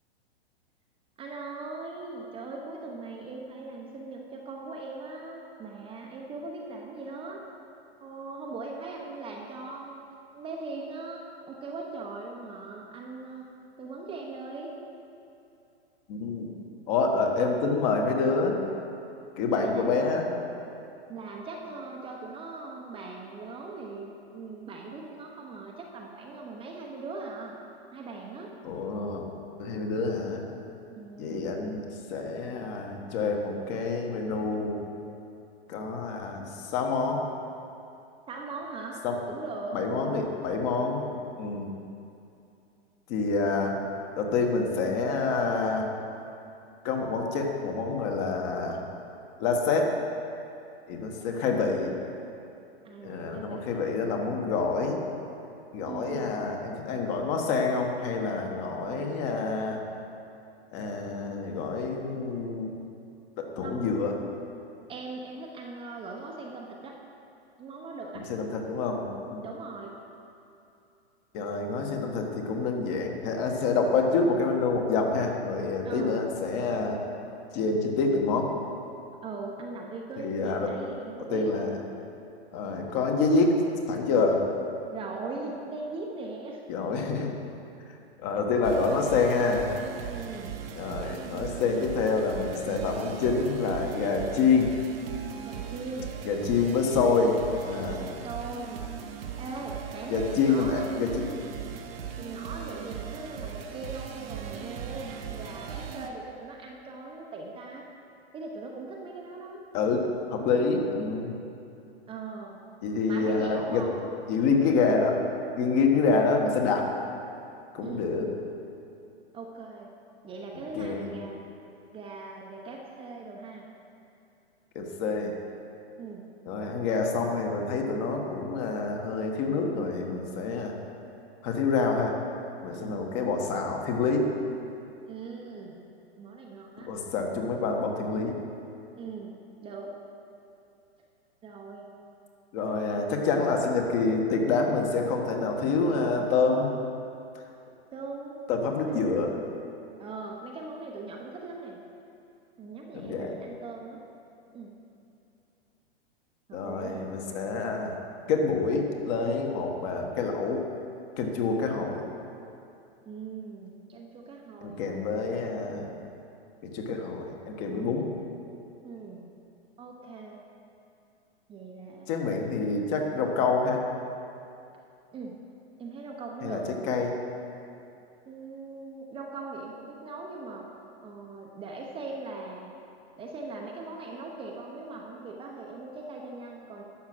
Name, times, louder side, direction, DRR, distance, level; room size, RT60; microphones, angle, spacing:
voice 1, 1.2-7.4 8.0-10.0 10.3-13.5 13.8-14.7 16.7-16.8 19.5-19.9 21.1-27.6 27.9-28.5 30.9-31.5 38.3-39.0 39.3-40.3 50.9-51.3 52.8-53.9 55.9-56.5 63.6-63.8 64.9-67.0 67.6-68.2 69.4-70.0 75.8-76.2 79.2-81.7 84.9-86.6 90.1-90.6 95.5-96.1 96.7-97.2 98.2-98.9 99.4-100.9 102.2-107.8 108.3-109.6 112.1-112.6 113.1-114.1 117.8-118.2 119.3-119.9 120.2-121.5 121.9-123.7 126.0-126.3 132.8-133.1 135.1-135.8 136.2-136.9 139.0-139.9 141.4-141.9 142.7-143.8 147.9-148.4 148.9-149.5 150.0-151.8 152.6-154.0 154.5-154.7 156.5-157.3 163.0-164.9 168.8-169.3 169.8-170.4 171.5-172.1 175.1-175.4 175.8-176.7 178.3-180.7 181.0-182.7 183.2-186.8, right 3 dB, 15° right, 0 dB, 0.8 m, -40 dB
voice 2, 16.1-16.5 16.9-18.6 19.4-20.3 28.6-29.3 29.6-30.4 31.2-34.8 35.7-37.2 39.0-39.2 39.7-41.7 43.1-43.8 44.2-45.9 46.8-48.8 49.4-49.9 50.9-52.0 53.0-55.0 55.7-59.8 60.7-62.7 63.4-64.1 68.3-69.4 71.3-77.1 77.5-78.5 80.2-80.7 81.3-81.7 82.5-83.5 83.9-84.4 86.7-87.3 88.2-89.7 90.8-94.7 96.2-98.1 100.1-101.2 109.7-110.0 110.3-111.4 112.8-113.8 114.3-115.2 115.6-116.9 117.7-118.3 120.8-121.1 124.7-125.4 126.5-130.7 131.4-132.1 132.6-134.3 136.9-138.3 142.5-146.7 148.5-149.3 152.9-153.3 156.5-157.9 158.3-160.6 161.2-162.0 164.6-165.9 166.7-168.1 172.1-173.8 176.4-176.6 176.9-177.2, left 4 dB, 40° left, 2 dB, 1.5 m, -27 dB
sound 1, 88.6-106.1, right 7 dB, 60° right, 1.2 m, -39 dB
12.0 x 7.4 x 6.0 m, 2.7 s
hypercardioid pair, 135°, 32 cm